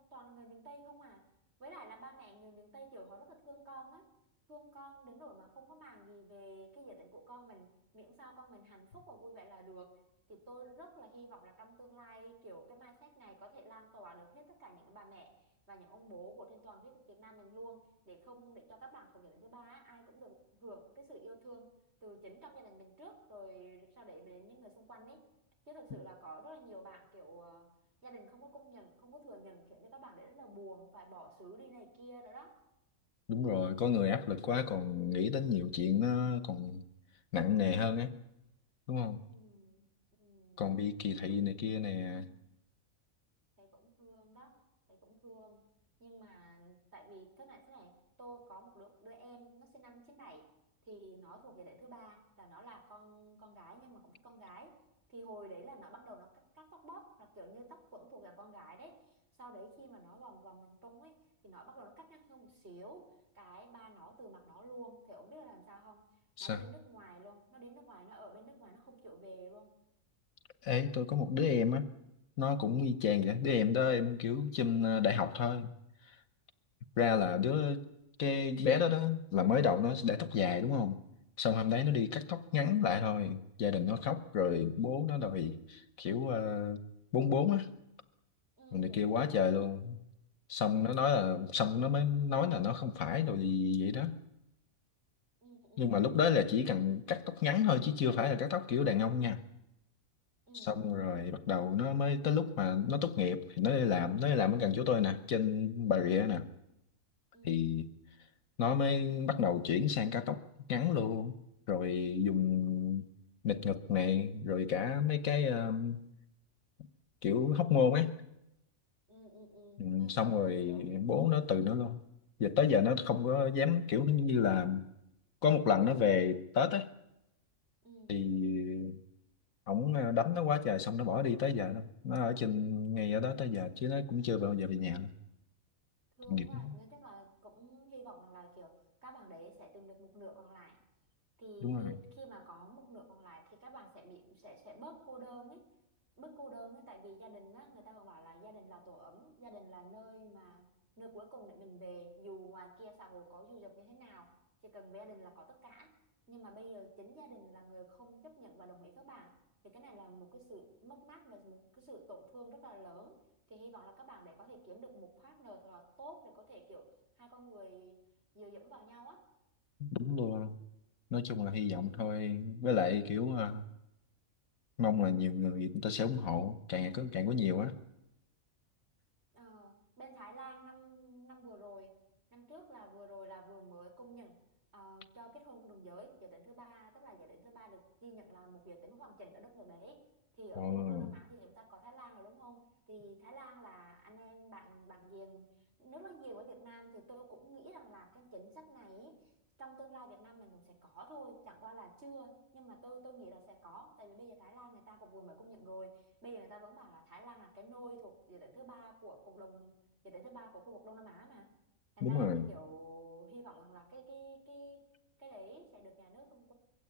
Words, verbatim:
toàn là người miền Tây không à. Với lại là ba mẹ người miền Tây kiểu họ rất là thương con á, thương con đến nỗi mà không có màng gì về cái gia đình của con mình, miễn sao con mình hạnh phúc và vui vẻ là được. Thì tôi rất là hy vọng là trong tương lai kiểu cái mindset này có thể lan tỏa được hết tất cả những bà mẹ và những ông bố của trên toàn Việt Nam mình luôn, để không để cho các bạn phụ nữ thứ ba ai cũng được hưởng cái sự yêu thương từ chính trong gia đình mình trước, rồi sau để về những người xung quanh ấy. Chứ thực sự là có rất là nhiều bạn kiểu uh, gia đình không có công nhận, không có thừa nhận, khiến cho các bạn để rất là buồn, phải bỏ xứ đi này kia nữa đó. Đúng rồi, có người áp lực quá còn nghĩ đến nhiều chuyện nó còn nặng nề hơn á, đúng không? Ừ. Ừ. Còn bị kỳ thị này kia nè. Thầy cũng thương đó, thầy cũng thương. Nhưng mà tại vì thế này thế này, tôi có một đứa, đứa em nó sinh năm chín bảy, thì nó thuộc về đại thứ ba, là nó là con con gái nhưng mà cũng con gái. Thì hồi đấy là nó bắt đầu nó cắt, cắt tóc bóp, là kiểu như tóc vẫn thuộc về con gái đấy. Sau đấy khi mà nó vòng vòng trung ấy thì nó bắt đầu nó cắt ngắn hơn một xíu cái ba nó từ mặt nó luôn. Thì ông biết là làm sao không? Nó Sao? đến nước ngoài luôn, nó đến nước ngoài, nó ở bên nước ngoài, nó không chịu về luôn. Ê, tôi có một đứa em á, nó cũng y chang vậy. Đứa em đó em kiểu chum ờ, đại học thôi. Ra là đứa cái bé đó đó là mới đầu nó để tóc dài đúng không? Xong hôm đấy nó đi cắt tóc ngắn lại thôi. Gia đình nó khóc rồi bố nó đòi kiểu ờ, bốn bốn á, Ừ. rồi này kia quá trời luôn. Xong nó nói là xong nó mới nói là nó không phải rồi gì vậy đó. Ừ. Ừ. Nhưng mà lúc đó là chỉ cần cắt tóc ngắn thôi chứ chưa phải là cắt tóc kiểu đàn ông nha. Ừ. Xong rồi bắt đầu nó mới tới lúc mà nó tốt nghiệp thì nó đi làm nó đi làm ở gần chỗ tôi nè, trên Bà Rịa nè, Ừ. thì nó mới bắt đầu chuyển sang cắt tóc ngắn luôn, rồi dùng nịt ngực này rồi cả mấy cái um, kiểu hóc môn ấy. Ừ. Ừ. Ừ. Ừ, Ừ. xong rồi Hiểu. bố nó từ nó luôn, giờ tới giờ nó không có dám kiểu như là có một lần nó về Tết ấy Ừ. thì ổng ờ, đánh nó quá trời xong nó bỏ đi tới giờ đó. Nó ở trên ngay ở đó tới giờ chứ nó cũng chưa bao giờ về nhà luôn. Tội Thương nghiệp. quá, nói chung là cũng hy vọng là kiểu các bạn đấy sẽ tìm được một nửa còn lại. Đúng Thì rồi. khi mà có một nửa còn lại thì các bạn sẽ bị sẽ sẽ bớt cô đơn ấy, bớt cô đơn ấy, tại vì gia đình á, người ta còn bảo là gia đình là tổ ấm, gia đình là nơi mà nơi cuối cùng để mình về, dù ngoài kia xã hội có dù dập như thế nào, chỉ cần gia đình là có tất cả. Nhưng mà bây giờ chính gia đình là người không chấp nhận và đồng ý các bạn, thì cái này là một cái sự mất mát và một cái sự tổn thương rất là lớn. Thì hy vọng là các bạn để có thể kiếm được một partner thật là tốt để có thể kiểu hai con người dựa dẫm vào nhau á. Đúng luôn, nói chung là hy vọng thôi, với lại kiểu ờ, mong là nhiều người người ta sẽ ủng hộ càng ngày có càng có nhiều á. Ờ, bên Thái Lan năm năm vừa rồi, năm trước là vừa rồi là vừa mới công nhận ờ, cho kết hôn đồng giới giới tính thứ ba, tức là giới tính thứ ba được ghi nhận là một giới tính hoàn chỉnh ở đất nước đấy. Thì Ồ, ở khu vực Đông Nam Á thì chúng ta có Thái Lan rồi đúng không? Thì Thái Lan là anh em bạn bạn giềng rất là nhiều ở Việt Nam, thì tôi cũng nghĩ rằng là cái chính sách này ý, trong tương lai Việt Nam mình cũng sẽ có thôi, chẳng qua là chưa, nhưng mà tôi tôi nghĩ là sẽ có, tại vì bây giờ Thái Lan người ta cũng vừa mới công nhận rồi. Bây giờ người ta vẫn bảo là Thái Lan là cái nôi thuộc địa tỉnh thứ ba của cộng đồng, địa tỉnh thứ ba của khu vực Đông Nam Á mà. Thành đúng ra là rồi. tôi kiểu hy vọng rằng là cái cái cái cái đấy sẽ được nhà nước thông qua,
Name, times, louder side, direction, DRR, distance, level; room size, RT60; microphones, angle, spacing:
voice 1, 0.0-1.3 1.6-4.1 4.5-9.9 10.3-15.3 15.7-21.7 22.0-25.3 25.7-27.7 28.0-32.6 39.3-39.9 40.2-40.6 41.1-42.4 43.6-44.6 44.9-45.7 46.0-50.4 50.8-54.8 55.1-61.2 61.4-66.1 66.4-69.7 88.6-89.6 95.4-96.1 100.5-100.8 107.3-107.6 119.1-120.9 127.8-128.2 136.2-140.8 141.4-145.6 146.2-150.7 151.0-154.3 154.6-155.9 156.3-159.3 159.6-163.2 163.5-168.0 168.3-169.2 171.8-172.3 179.3-182.0 182.3-184.4 184.7-190.0 190.3-195.5 195.8-199.2 199.6-209.8 210.0-211.6 212.0-214.8 215.2-216.5, right 2 dB, 50° right, 3 dB, 4.9 m, -52 dB
voice 2, 33.3-36.8 37.3-38.1 38.9-39.2 40.6-42.2 66.4-66.6 70.6-71.9 72.4-75.7 77.0-77.8 78.2-81.0 81.4-86.8 87.1-87.7 88.7-90.0 90.5-94.2 95.8-99.4 100.5-106.5 107.4-107.9 108.6-110.4 110.7-111.3 111.7-113.1 113.4-116.0 117.2-118.1 119.8-122.0 122.4-124.8 125.4-126.9 128.1-129.0 129.7-135.1 136.3-136.7 141.6-141.9 169.8-170.6 171.1-173.6 174.8-177.7 190.6-191.1 212.0-212.5, left 7 dB, 80° left, 12 dB, 1.6 m, -31 dB
23.0 x 16.5 x 9.7 m, 0.84 s
omnidirectional pair, 1.4 m